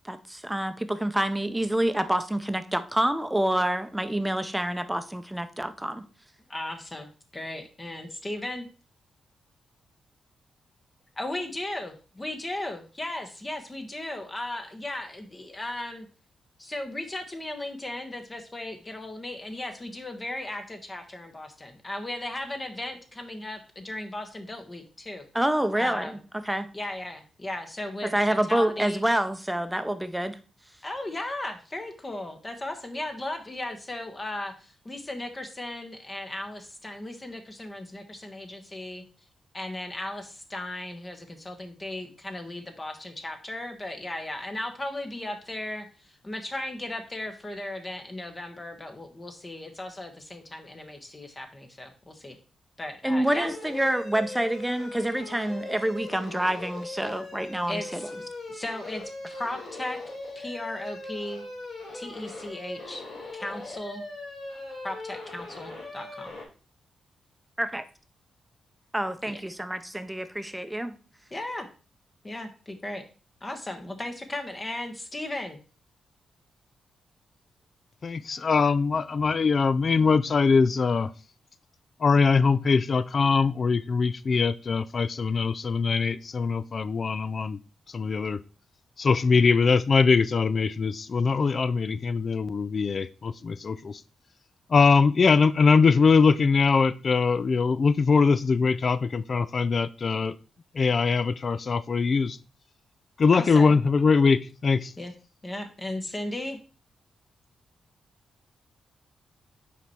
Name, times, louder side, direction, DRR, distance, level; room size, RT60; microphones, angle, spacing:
voice 1, 0.0-6.0 25.3-26.7 28.1-30.4 53.0-58.0 67.6-67.8 68.9-70.9, right 1 dB, 10° right, 10 dB, 0.7 m, -27 dB
voice 2, 6.5-8.7 11.2-16.1 16.6-25.2 25.8-26.2 26.7-29.0 30.8-39.0 39.5-52.4 52.8-53.5 57.7-60.0 60.3-61.4 61.9-63.0 63.3-64.0 64.8-66.3 69.3-69.4 71.3-71.7 72.2-73.0 73.4-75.6 103.3-103.7 105.0-105.1 105.4-106.6, left 1 dB, 30° left, 5 dB, 1.1 m, -36 dB
sound 1, 53.4-66.4, left 2 dB, 85° left, 2.6 m, -40 dB
voice 3, 78.0-81.1 82.0-87.6 87.9-88.4 89.0-94.0 94.7-100.4 100.7-102.4 103.2-104.9, left 5 dB, 55° left, 16 dB, 0.4 m, -22 dB
5.8 x 4.2 x 4.5 m, 0.35 s
supercardioid pair, 55°, 0 cm